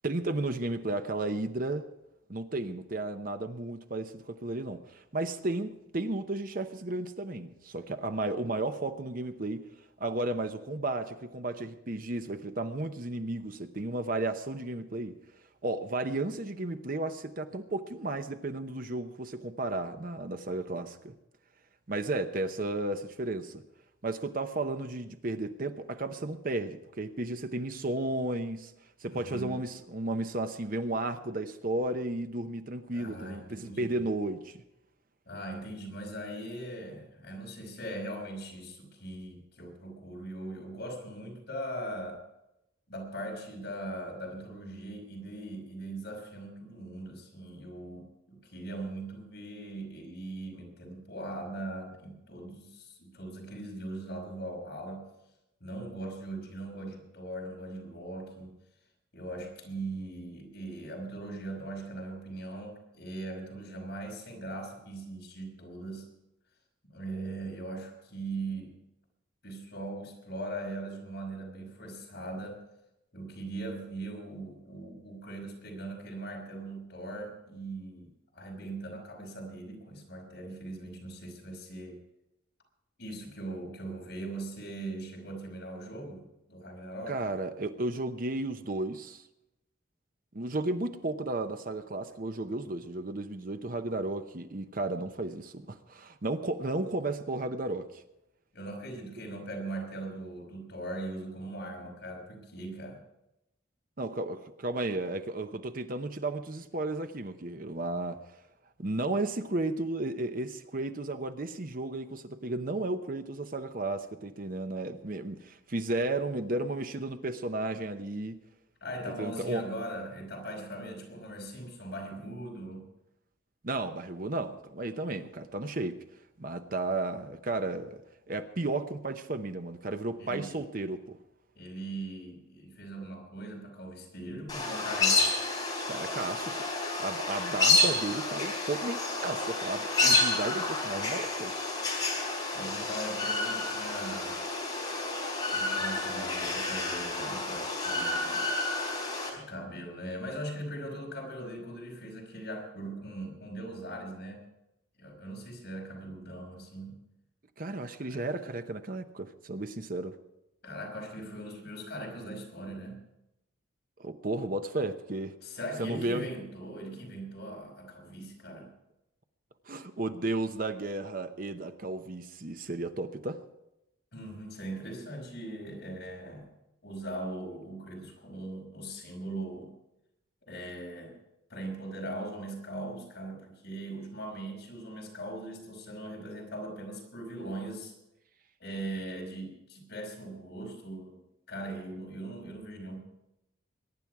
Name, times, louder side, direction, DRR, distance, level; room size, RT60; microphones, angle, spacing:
voice 1, 0.0-1.8 2.3-9.6 10.0-15.1 15.6-21.1 21.9-23.6 24.0-28.7 29.0-34.6 87.1-89.2 90.3-98.0 104.0-108.2 108.8-118.4 119.2-119.6 123.6-126.0 126.4-128.0 128.3-131.2 135.9-136.5 137.0-141.6 157.6-160.2 164.0-165.3 165.8-166.3 169.7-173.4, right 2 dB, 45° right, 9 dB, 0.8 m, -33 dB
voice 2, 29.1-29.6 32.9-34.0 35.3-42.2 42.9-55.1 55.6-58.6 59.1-66.1 66.8-68.8 69.4-72.6 73.1-82.0 83.0-86.2 86.5-87.2 98.5-103.0 118.8-122.9 130.2-130.6 131.6-135.3 142.5-144.4 145.5-148.4 149.3-154.4 155.0-157.0 158.1-158.3 160.6-163.0 165.4-168.7 174.1-176.6 176.8-179.7 180.5-181.2 181.5-187.9 188.6-191.2 191.5-193.0, right 1 dB, 55° left, -1 dB, 5.5 m, -40 dB
sound 1, 134.5-149.3, left 2 dB, 20° left, 4.5 m, -29 dB
22.5 x 11.0 x 4.8 m, 0.88 s
head